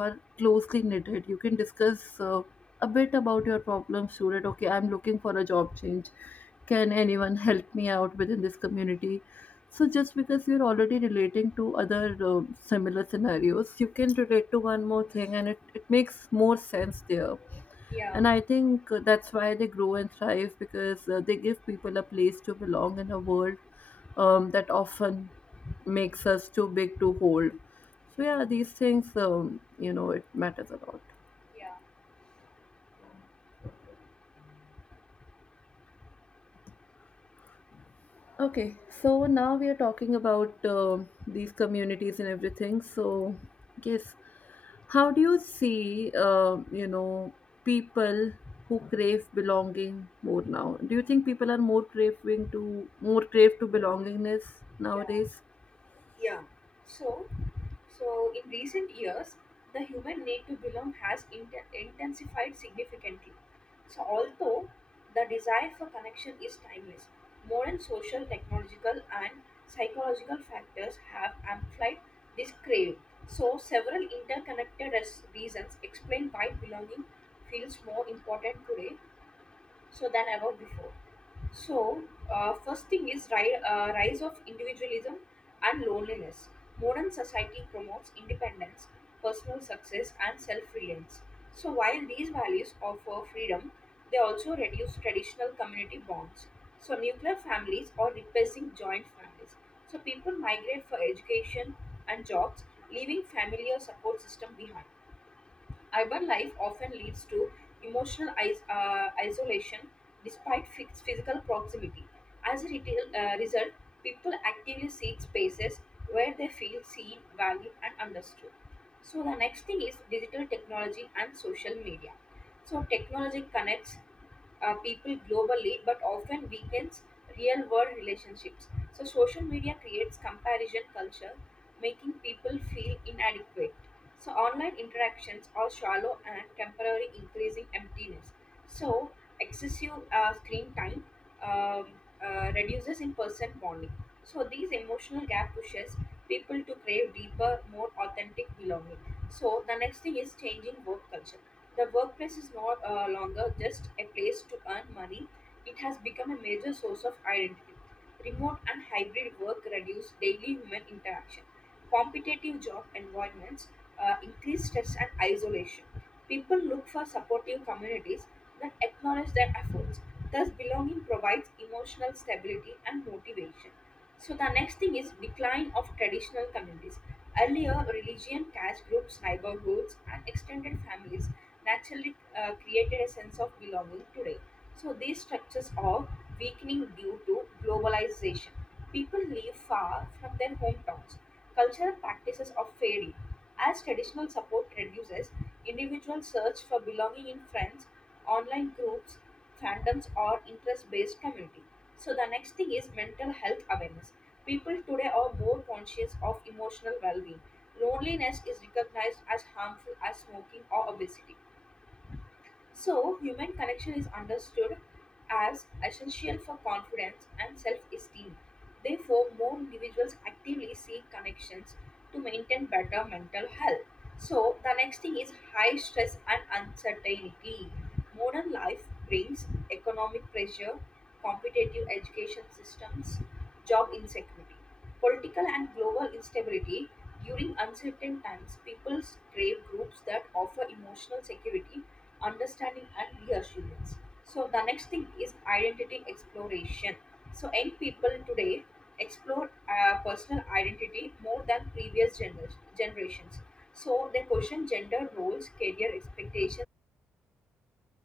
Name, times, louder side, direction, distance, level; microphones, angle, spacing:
voice 1, 0.0-2.5 2.8-25.3 25.9-27.6 28.2-31.0 38.4-43.4 43.8-47.3 47.7-48.4 48.7-55.4, left 5 dB, 40° left, 0.5 m, -28 dB
voice 2, 17.9-18.3 25.6-25.7 31.6-31.8 39.2-39.3 54.9-55.2 56.2-56.5 57.0-57.4 58.0-59.3 59.7-63.2 64.0-64.7 65.1-67.0 67.4-69.3 69.8-72.0 72.4-73.0 73.3-75.7 76.0-77.0 77.5-79.0 80.0-80.9 81.5-85.2 85.6-86.3 86.8-88.7 89.2-91.1 91.6-93.7 94.1-96.3 96.9-99.3 99.9-101.7 102.1-102.5 102.9-104.8 105.9-107.5 107.8-109.8 110.5-111.9 112.4-113.7 114.0-115.7 116.1-118.2 119.1-122.1 122.7-123.8 124.6-126.9 127.4-128.4 128.7-131.3 131.8-133.7 134.3-138.2 138.8-139.1 139.4-141.0 141.4-141.9 142.2-143.9 144.3-145.9 146.3-149.0 149.2-151.2 151.8-155.3 155.8-157.6 158.2-161.2 161.9-163.6 164.0-165.8 166.3-168.2 168.6-171.4 171.7-173.5 174.3-176.9 177.3-180.2 180.5-181.3 181.7-184.4 184.8-186.1 186.4-188.5 188.9-191.0 191.6-193.1 193.6-195.3 195.7-197.7 198.3-199.0 199.6-201.5 202.1-204.0 204.5-207.4 207.8-211.1 212.1-212.2 212.8-214.8 215.3-217.1 217.4-218.3 218.8-221.6 222.1-223.8 224.2-228.8 229.1-230.8 231.2-232.4 232.8-233.2 233.7-234.2 235.0-236.9 237.2-238.4 238.7-239.0 239.3-241.8 242.2-243.9 244.3-247.0 247.4-248.6 249.0-252.5 252.7-253.3 253.9-256.7, left 2 dB, 20° left, 2.6 m, -33 dB
supercardioid pair, 70°, 5 cm